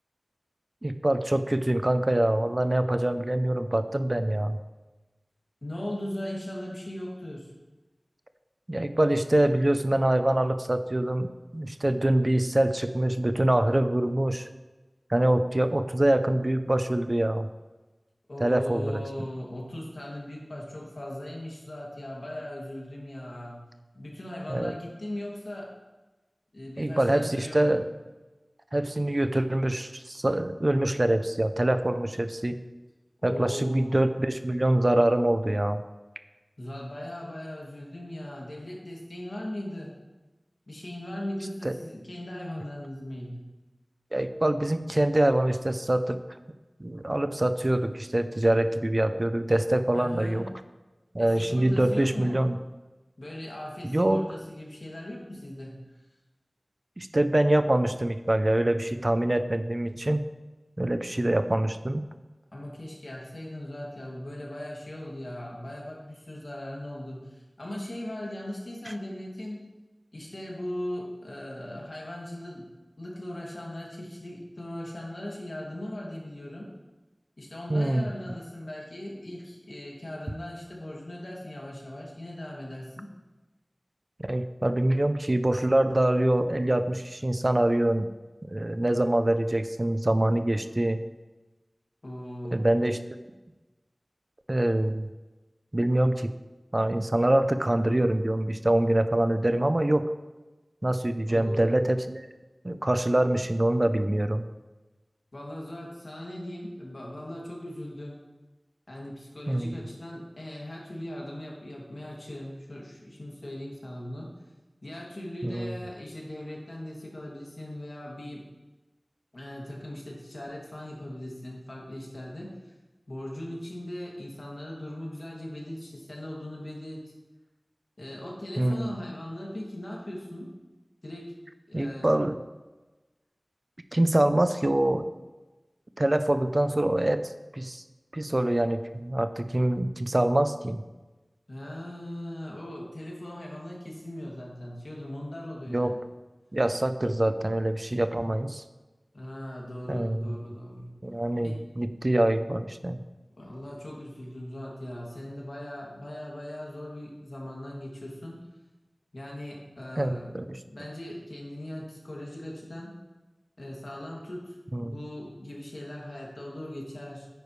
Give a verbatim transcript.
İkbal çok kötüyüm kanka ya. Vallahi ne yapacağımı bilemiyorum. Battım ben ya. Ne oldu Zuhal? İnşallah bir şey yoktur. Ya İkbal işte biliyorsun ben hayvan alıp satıyordum. İşte dün bir sel çıkmış. Bütün ahırı vurmuş. Yani otuza yakın büyükbaş öldü ya. Telef oldu resmen. Oo, otuz tane büyükbaş çok fazlaymış Zuhat ya. Bayağı üzüldüm ya. Bütün hayvanlar Evet. gitti mi yoksa e, birkaç İkbal hepsi tanesi duruyor işte mu? hepsini götürmüş. sa- Ölmüşler hepsi ya. Telef olmuş hepsi. Yaklaşık bir Oo, dört beş milyon zararım oldu ya. Zuhat bayağı bayağı üzüldüm ya. Devlet desteğin var mıydı? Bir şeyin var mıydı yoksa İşte sizin kendi hayvanlarınız mıydı? ya İkbal bizim kendi hayvanı işte satıp alıp satıyorduk işte ticaret gibi bir yapıyorduk. Destek falan da Ha, yok. Ee, destek Şimdi sigortası dört yok beş mu? milyon Böyle afet yok. sigortası gibi şeyler yok mu sizde? İşte ben yapmamıştım İkbal ya. Öyle bir şey tahmin etmediğim için öyle bir şey de yapmamıştım. Ama keşke yapsaydın Zuhat ya, bu böyle bayağı şey oldu ya, bayağı bak bir sürü zararın oldu. Ama şey var, yanlış değilsem devletin işte bu e, hayvancılıkla uğraşanlara, çiftçilikle uğraşanlara şey yardımı var diye biliyorum. İşte ondan Hmm. yararlanırsın belki, ilk e, karından işte borcunu ödersin yavaş yavaş, yine devam edersin. Yani İkbal bilmiyorum ki borçlular da arıyor. elli altmış kişi insan arıyor. Ee, ne zaman vereceksin? Zamanı geçti. Ee, Oo. Ben de işte e, bilmiyorum ki. Ha, insanları artık kandırıyorum diyorum. İşte on güne falan öderim ama yok. Nasıl ödeyeceğim? Oo. Devlet hepsini karşılar mı şimdi onu da bilmiyorum. Vallahi Zuhat sana ne diyeyim, Ba- vallahi çok üzüldüm. Yani psikolojik Hmm. açıdan e, her türlü yardımı yap- yapmaya açığım. Şu, şu- şimdi söyleyeyim sana bunu. Diğer türlü Hmm. de işte devletten destek alabilirsin veya bir e, takım işte ticaret falan yapabilirsin farklı işlerde. Borcun içinde insanlara durumu güzelce belirt, işte sen olduğunu belirt. E, o telefon al Hmm. hayvanları, peki ne yapıyorsun? Direkt e, İkbal kimse almaz ki o telef olduktan sonra o et pis pis oluyor yani artık kim kimse almaz ki. ha, o telefon hayvanlar kesilmiyor zaten. Şey oluyor, mundar oluyor yani. Yok yasaktır zaten öyle bir şey yapamayız. Ha, doğru Ee, doğru doğru. Yani E, gitti ya İkbal işte. vallahi çok üzüldüm Zuhat ya. Senin de baya baya baya zor bir zamandan geçiyorsun. Yani e, Evet öyle işte. bence kendini yani psikolojik açıdan e, sağlam tut. Hmm. Bu gibi şeyler hayatta olur geçer.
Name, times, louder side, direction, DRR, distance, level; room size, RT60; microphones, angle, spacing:
voice 1, 0.8-4.6 8.7-14.5 15.1-17.5 18.4-19.0 24.5-24.7 26.8-27.8 28.7-32.6 33.2-35.8 41.6-41.7 44.1-46.2 46.8-50.4 51.1-52.5 53.8-54.2 57.0-60.2 60.8-62.1 77.7-78.1 84.2-88.1 88.5-91.0 92.5-93.0 94.5-95.1 95.7-96.3 96.7-100.1 100.8-102.3 102.6-104.4 109.5-109.7 115.4-115.7 128.6-128.9 131.7-132.4 133.9-135.1 136.0-137.8 138.1-140.8 145.7-145.9 146.5-148.6 149.9-150.4 151.0-153.0 160.0-160.6 164.7-165.0, right 1 dB, 45° right, 10 dB, 0.6 m, -25 dB
voice 2, 5.6-7.5 18.3-23.6 23.9-25.7 26.5-27.8 33.2-34.0 36.6-39.9 40.7-43.4 49.9-50.4 51.2-52.5 53.2-55.7 62.5-69.6 70.1-72.7 73.0-76.7 77.4-83.1 92.0-92.6 101.3-101.8 105.3-108.2 108.9-114.3 114.8-118.4 119.3-122.7 123.1-127.1 128.0-130.5 131.0-131.3 131.7-132.1 141.5-146.0 149.1-150.9 151.4-151.6 153.3-158.4 159.1-160.3 160.7-162.9 163.6-167.3, left 1 dB, 80° left, -3 dB, 2.5 m, -39 dB
10.0 x 9.1 x 3.3 m, 1.1 s
wide cardioid pair, 40°, 0 cm